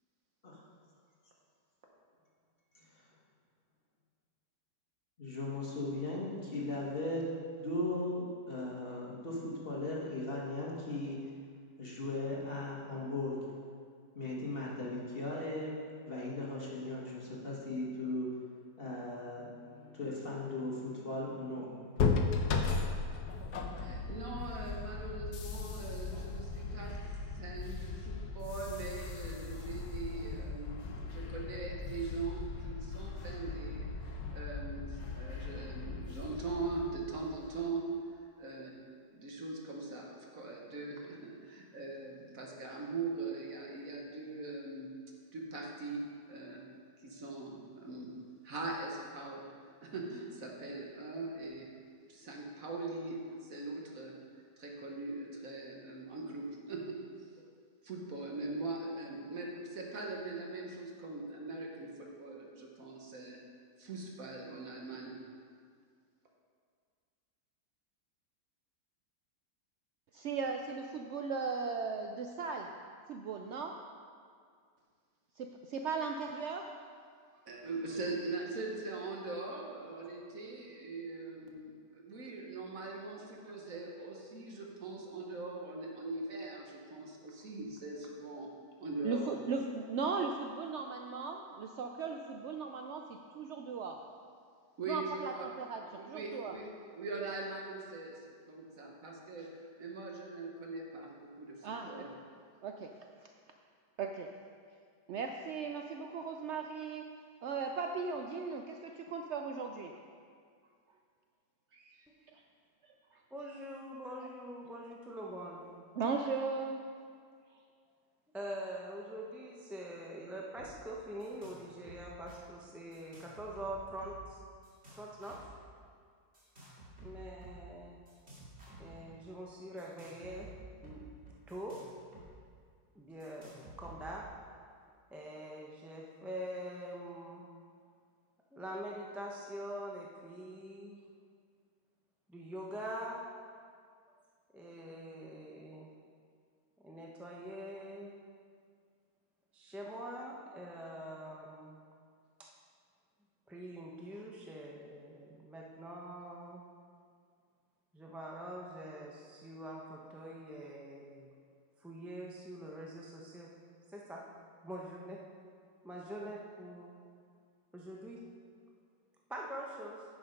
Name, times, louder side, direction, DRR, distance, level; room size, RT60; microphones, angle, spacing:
voice 1, 5.2-11.3 11.8-13.4 14.1-15.8 16.0-18.4 18.8-22.0, left 2 dB, 35° left, -3 dB, 1.6 m, -38 dB
sound 1, 22.0-37.7, left 4 dB, 80° left, 1.3 m, -37 dB
voice 2, 23.8-27.0 27.3-33.9 34.3-37.8 38.4-38.8 39.1-44.9 45.3-46.6 47.0-48.2 48.4-49.4 49.8-51.8 52.1-54.1 54.6-57.3 57.8-63.4 63.8-65.1 77.5-88.5 88.8-89.4 94.8-95.5 95.8-98.2 98.5-102.1, right 3 dB, 60° right, 0 dB, 1.6 m, -41 dB
voice 3, 70.1-72.7 73.1-73.8 75.4-76.6 89.0-94.0 94.9-96.5 101.6-102.0 102.6-102.9 104.0-104.3 105.1-107.0 107.4-109.9 111.7-112.0 112.3-112.4 112.8-112.9 116.0-116.9, right 5 dB, 80° right, 3 dB, 0.6 m, -37 dB
voice 4, 113.3-115.6 118.3-124.4 124.9-125.4 127.0-128.0 128.8-131.1 131.5-131.8 132.9-134.3 135.1-137.5 138.5-141.0 142.3-143.2 144.5-145.9 146.8-148.2 149.5-151.8 152.4-152.5 153.5-156.6 157.9-161.3 161.8-163.5 163.9-164.2 164.6-165.2 165.8-166.9 167.7-168.2 169.3-170.0, equal, ahead, -2 dB, 0.6 m, -44 dB
sound 2, 120.6-120.7 121.0-121.6 121.8-122.4 122.9-124.3 124.6-125.5 126.3-127.6 128.1-129.1 129.8-132.3 132.5-132.6 133.2-134.3, right 1 dB, 40° right, 2.6 m, -53 dB
10.0 x 6.4 x 5.2 m, 2.1 s
omnidirectional pair, 1.7 m